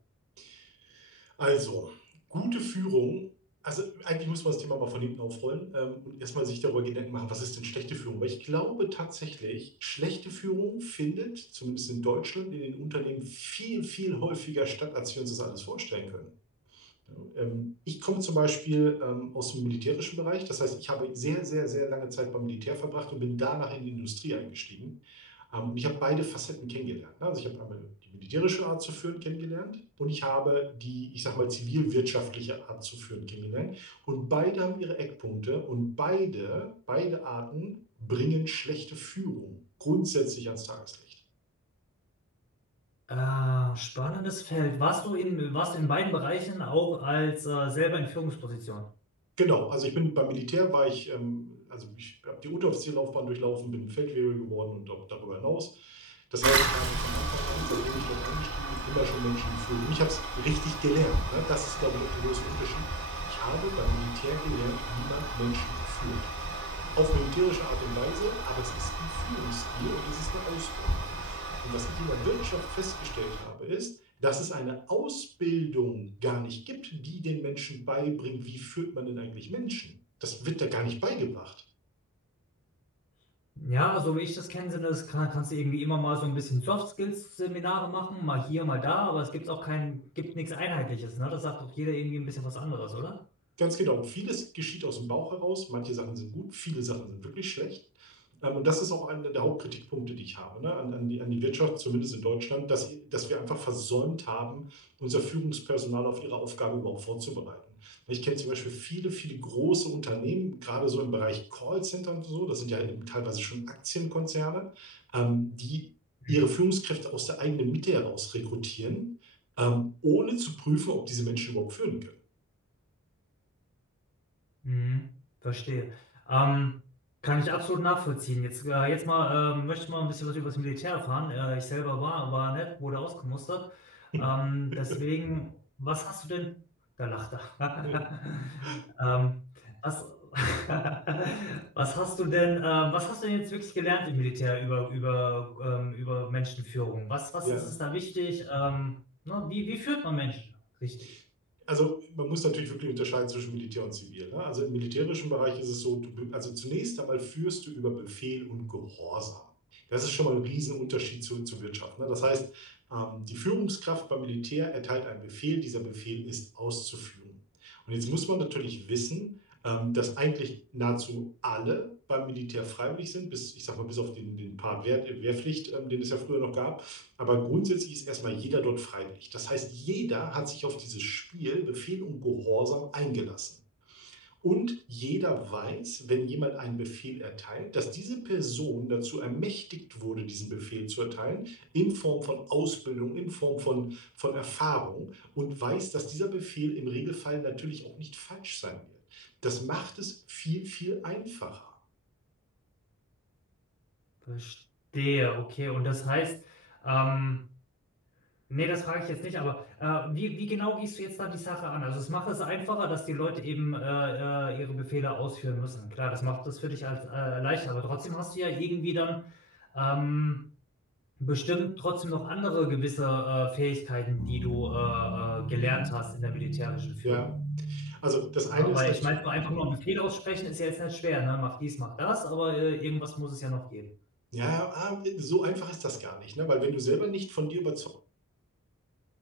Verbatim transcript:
Also, gute Führung also, eigentlich muss man das Thema mal von hinten aufrollen, ähm, und erst mal sich darüber Gedanken machen, was ist denn schlechte Führung? Weil ich glaube tatsächlich, schlechte Führung findet, zumindest in Deutschland, in den Unternehmen viel, viel häufiger statt, als wir uns das alles vorstellen können. Ja, ähm, ich komme zum Beispiel, ähm, aus dem militärischen Bereich. Das heißt, ich habe sehr, sehr, sehr lange Zeit beim Militär verbracht und bin danach in die Industrie eingestiegen. Ähm, und ich habe beide Facetten kennengelernt, ne? Also, ich habe einmal die militärische Art zu führen kennengelernt und ich habe die, ich sage mal, zivilwirtschaftliche Art zu führen kennengelernt. Und beide haben ihre Eckpunkte und beide beide Arten bringen schlechte Führung grundsätzlich ans Tageslicht. Ah, spannendes Feld. Warst du in warst du in beiden Bereichen auch als, äh, selber in Führungsposition? Genau, also ich bin beim Militär war ich, ähm also ich habe die Unteroffizierlaufbahn durchlaufen, bin Feldwebel geworden und auch darüber hinaus. Das heißt, ich habe von Anfang an, seitdem ich dort eingestiegen bin, immer schon Menschen geführt. Und ich habe es richtig gelernt, ne? Das ist, glaube ich, auch der große Unterschied. Ich habe beim Militär gelernt, wie man Menschen führt. Auf militärische Art und Weise, aber es ist ein Führungsstil und es ist eine Ausbildung. Und was ich in der Wirtschaft festgestellt habe, ist, dass es eine Ausbildung gar nicht gibt, die den Menschen beibringt, wie führt man denn eigentlich Menschen. Das wird da gar nicht beigebracht. Ja, so wie ich das kenne, sind das kann kannst du irgendwie immer mal so ein bisschen Soft Skills Seminare machen, mal hier, mal da, aber es gibt auch kein gibt nichts Einheitliches, ne? Da sagt doch jeder irgendwie ein bisschen was anderes, oder? Ganz genau. Vieles geschieht aus dem Bauch heraus. Manche Sachen sind gut, viele Sachen sind wirklich schlecht. Ähm, und das ist auch einer der Hauptkritikpunkte, die ich habe, ne, an, an, die, an die Wirtschaft, zumindest in Deutschland, dass, dass wir einfach versäumt haben, unser Führungspersonal auf ihre Aufgabe überhaupt vorzubereiten. Ich kenne zum Beispiel viele, viele große Unternehmen, gerade so im Bereich Callcenter und so, das sind ja eben teilweise schon Aktienkonzerne, ähm, die ihre Führungskräfte aus der eigenen Mitte heraus rekrutieren, ähm, ohne zu prüfen, ob diese Menschen überhaupt führen können. Mhm, verstehe. Ähm, kann ich absolut nachvollziehen. Jetzt, äh, jetzt mal, ähm, möchte ich mal ein bisschen was über das Militär erfahren. Äh, ich selber war, war nett, wurde ausgemustert. Ähm, deswegen, was hast du denn? Da lacht er. ähm, was, was hast du denn, äh, was hast du denn jetzt wirklich gelernt im Militär über, über, ähm, über Menschenführung? Was, was ist Ja. es da wichtig? Ähm, ne, wie, wie führt man Menschen richtig? Also man muss natürlich wirklich unterscheiden zwischen Militär und Zivil. Ne? Also im militärischen Bereich ist es so, du, be- also zunächst einmal führst du über Befehl und Gehorsam. Das ist schon mal ein Riesenunterschied zu, zur Wirtschaft. Ne? Das heißt, ähm, die Führungskraft beim Militär erteilt einen Befehl, dieser Befehl ist auszuführen. Und jetzt muss man natürlich wissen, ähm, dass eigentlich nahezu alle beim Militär freiwillig sind, bis, ich sag mal, bis auf den, den Part Wehr, Wehrpflicht, ähm, den es ja früher noch gab. Aber grundsätzlich ist erstmal jeder dort freiwillig. Das heißt, jeder hat sich auf dieses Spiel Befehl und Gehorsam eingelassen. Und jeder weiß, wenn jemand einen Befehl erteilt, dass diese Person dazu ermächtigt wurde, diesen Befehl zu erteilen, in Form von Ausbildung, in Form von, von Erfahrung und weiß, dass dieser Befehl im Regelfall natürlich auch nicht falsch sein wird. Das macht es viel, viel einfacher. Verstehe, okay. Und das heißt, ähm, nee, das frage ich jetzt nicht, aber äh, wie, wie genau gehst du jetzt da die Sache an? Also es macht es einfacher, dass die Leute eben äh, äh, ihre Befehle ausführen müssen. Klar, das macht das für dich als, äh, leichter, aber trotzdem hast du ja irgendwie dann ähm, bestimmt trotzdem noch andere gewisse äh, Fähigkeiten, die du äh, äh, gelernt hast in der militärischen Führung. Ja, also das eine Ja, ist weil ich meine, natürlich. einfach nur einen Befehl aussprechen ist ja jetzt nicht schwer, ne? Mach dies, mach das, aber äh, irgendwas muss es ja noch geben. Ja, ah, so einfach ist das gar nicht, ne? Weil wenn du selber nicht von dir überzeugt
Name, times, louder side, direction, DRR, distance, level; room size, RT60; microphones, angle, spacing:
voice 1, 0.4-2.0 2.3-3.3 3.6-16.3 16.8-41.0 49.4-66.2 67.0-70.9 71.2-73.9 74.2-79.9 80.2-81.5 93.6-115.9 116.3-122.1 134.1-134.2 134.7-135.0 137.8-138.0 138.6-138.8 147.4-147.7 151.0-151.2 151.7-159.4 159.7-167.3 167.6-169.3 169.6-183.5 183.9-198.8 199.1-201.7 227.0-227.3 227.7-229.0 234.3-237.9, right 2 dB, 85° right, 6 dB, 4.1 m, -31 dB
voice 2, 43.1-48.8 83.6-93.2 116.2-116.4 124.6-125.0 125.4-126.7 127.2-135.5 135.8-136.5 137.0-139.3 139.6-148.9 149.3-150.4 150.8-150.9 204.3-204.5 204.9-207.4 208.5-219.4 219.7-220.4 221.2-227.3 228.5-233.9, left 1 dB, 45° left, -2 dB, 3.9 m, -30 dB
Toilet flush, 56.4-73.4, right 2 dB, 65° right, 5.8 m, -33 dB
sound 1, 224.2-228.8, right 1 dB, 75° left, 2.2 m, -36 dB
19.5 x 16.0 x 2.5 m, 0.33 s
head